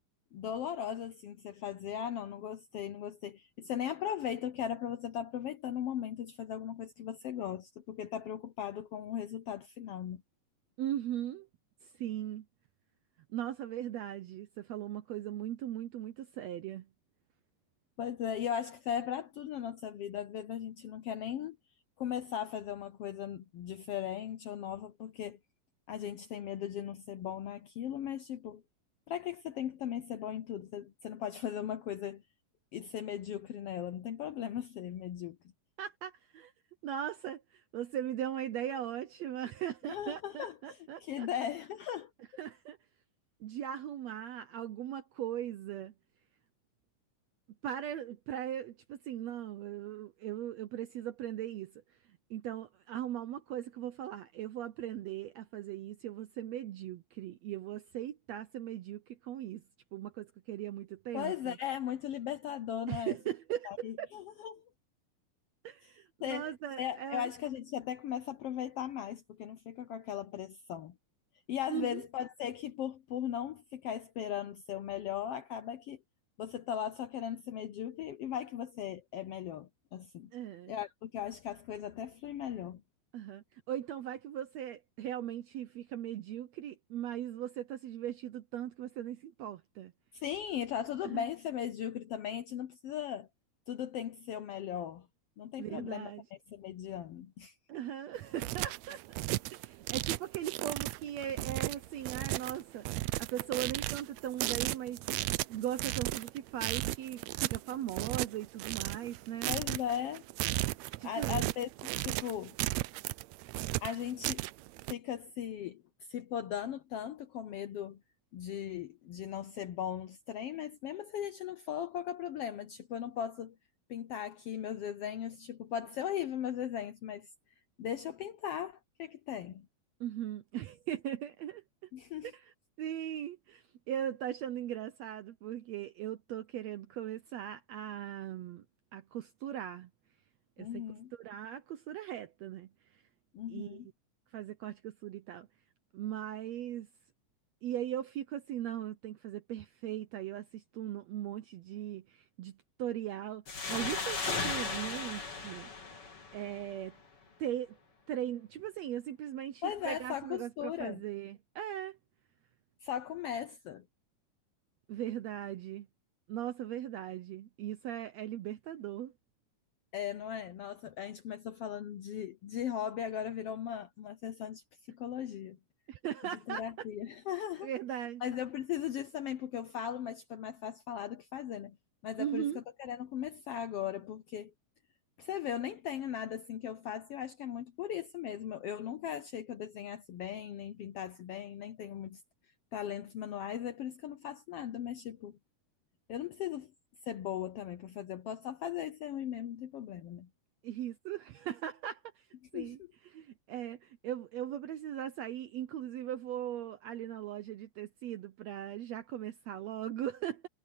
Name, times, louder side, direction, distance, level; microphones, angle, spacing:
voice 1, 0.3-10.2 18.0-21.6 22.0-25.4 25.9-28.6 29.1-32.2 32.7-35.4 39.9-42.1 61.1-63.2 63.6-64.6 66.2-66.5 66.8-71.0 71.5-76.0 76.4-80.3 80.7-82.8 90.1-93.3 93.7-95.1 95.4-96.1 96.5-97.5 109.5-110.2 111.0-112.5 113.8-114.5 114.9-115.8 116.1-118.0 118.3-123.5 123.9-127.3 127.8-129.7 131.9-132.3 140.6-141.1 143.3-143.9 159.6-161.0 162.8-163.8 169.9-174.6 174.9-175.6 176.5-177.7 178.2-181.8 182.0-184.5 185.2-192.2 192.7-195.4 196.1-196.7 197.0-200.3 202.5-202.9, left 10 dB, 85° left, 1.3 m, -38 dB
voice 2, 10.8-11.5 11.8-12.5 13.3-16.9 35.8-36.5 36.8-41.3 42.4-42.8 43.4-45.9 47.6-51.8 52.1-59.6 59.9-61.6 62.9-64.1 65.6-67.3 71.7-72.0 80.3-80.7 83.1-89.9 91.0-91.3 95.6-96.2 97.7-99.0 99.5-102.9 103.2-105.0 105.5-109.5 111.0-111.5 130.0-131.6 132.3-138.6 138.9-139.9 140.6-140.8 141.1-143.0 143.5-143.8 144.3-145.5 145.9-146.9 147.6-153.4 153.7-155.7 156.3-157.0 157.4-157.8 158.1-162.0 164.9-165.9 166.3-169.1 175.9-176.9 177.6-178.2 182.2-182.6 200.6-202.3 202.5-202.8 203.1-210.5, right 11 dB, 75° right, 1.6 m, -39 dB
sound 1, 98.2-114.9, right 18 dB, 90° right, 1.6 m, -35 dB
sound 2, 153.5-156.9, left 4 dB, 45° left, 4.1 m, -36 dB
omnidirectional pair, 3.8 m